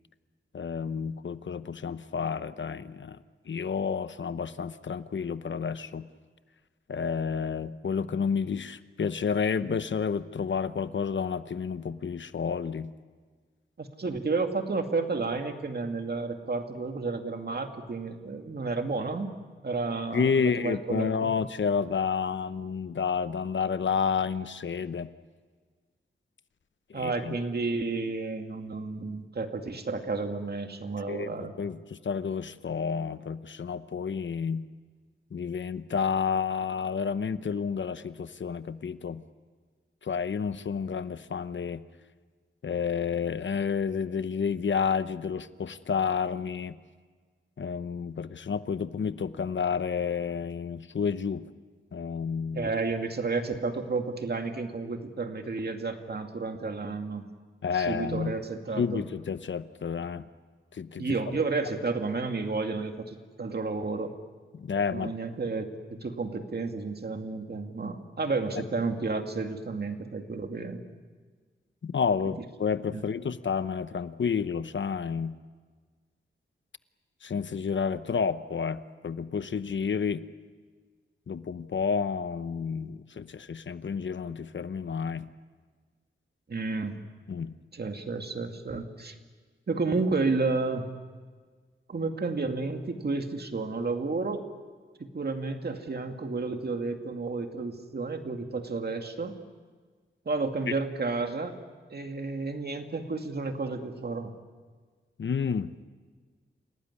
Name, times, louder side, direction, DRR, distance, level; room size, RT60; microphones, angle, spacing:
voice 1, 0.5-3.2 3.5-6.1 6.9-12.9 20.1-25.1 26.9-27.4 31.1-34.6 35.3-39.2 40.0-41.8 42.6-46.8 47.6-51.4 51.9-52.7 57.6-58.3 58.8-60.3 60.7-61.2 64.5-65.1 71.8-75.3 77.2-80.2 81.3-85.3 87.3-87.5 105.2-105.7, left 6 dB, 65° left, 13 dB, 0.9 m, -30 dB
voice 2, 13.8-19.3 19.6-21.3 26.9-31.5 52.5-57.3 57.7-59.0 61.0-64.1 64.9-70.8 72.9-73.0 86.5-86.9 87.7-89.1 89.7-90.9 91.9-94.4 95.1-99.3 100.3-101.5 101.9-104.3, right 3 dB, 55° right, 5 dB, 2.3 m, -31 dB
28.5 x 18.5 x 9.9 m, 1.5 s
wide cardioid pair, 95°, 20 cm